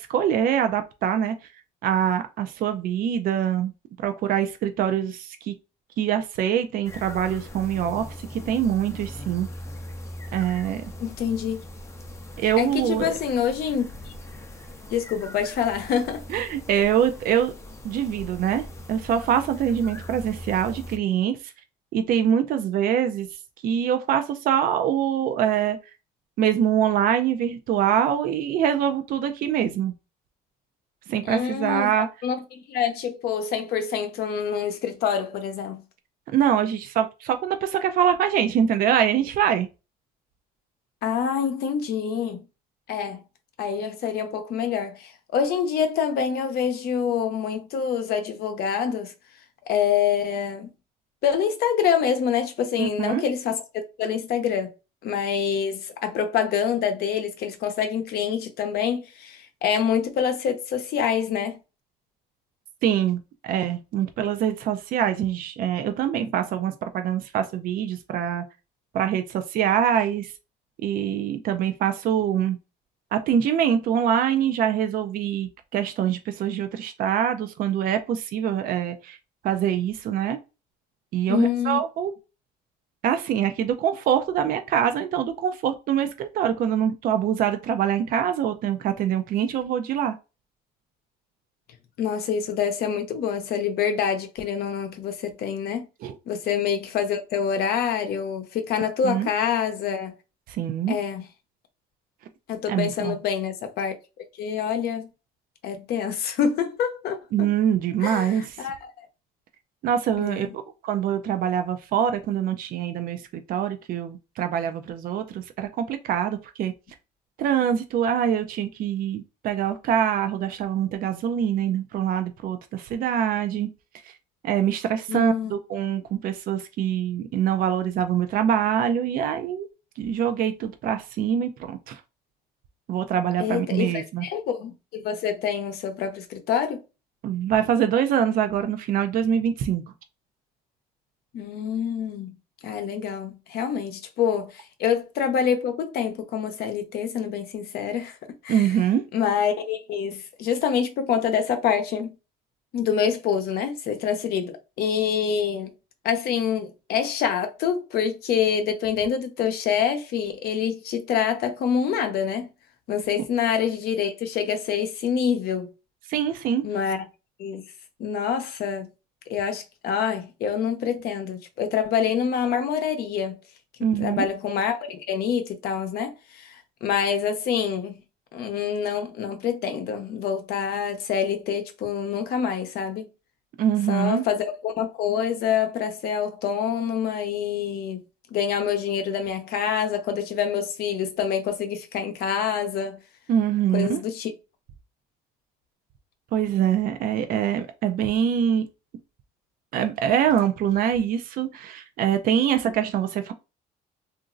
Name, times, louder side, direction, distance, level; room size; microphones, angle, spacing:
voice 1, 0.0-1.3 1.8-3.7 4.0-5.5 6.0-8.1 8.3-9.5 10.3-10.8 12.4-13.1 16.3-17.5 17.8-21.5 21.9-23.3 23.6-25.8 26.4-29.9 31.1-32.1 36.3-39.7 52.8-53.2 62.8-68.4 68.9-70.3 70.8-72.6 73.1-79.2 79.4-80.4 81.1-82.1 83.0-90.1 96.0-96.2 99.0-99.3 100.5-101.0 102.7-103.2 107.3-108.7 109.8-110.5 110.8-116.7 117.4-123.7 124.1-124.2 124.4-129.7 130.0-132.0 132.9-134.3 137.2-139.8 148.5-149.0 166.1-166.6 173.8-174.3 183.6-184.2 193.3-194.0 196.3-198.7 199.7-203.3, right 9 dB, 60° right, 0.4 m, -24 dB
sound 1, 6.8-21.0, left 1 dB, 15° left, 0.5 m, -40 dB
voice 2, 11.0-11.6 12.6-14.1 14.9-16.2 31.3-35.8 41.0-42.4 42.9-43.2 43.6-49.1 49.7-50.7 51.2-54.7 55.0-61.6 81.3-81.8 92.0-95.9 96.3-100.1 100.9-101.2 102.5-104.0 104.4-105.1 105.6-107.5 108.0-109.1 110.2-110.5 125.1-125.6 133.4-136.8 141.3-142.3 142.6-148.2 148.4-148.7 149.1-152.1 152.7-155.7 156.0-162.5 162.9-165.7 166.6-167.0 167.4-167.6 168.0-168.9 169.3-173.4 174.0-178.0 178.3-183.1 183.9-188.0 188.3-193.0 193.7-194.3 202.3-202.4, left 8 dB, 70° left, 0.6 m, -26 dB
2.9 x 2.5 x 2.4 m
cardioid pair, 110°, 17 cm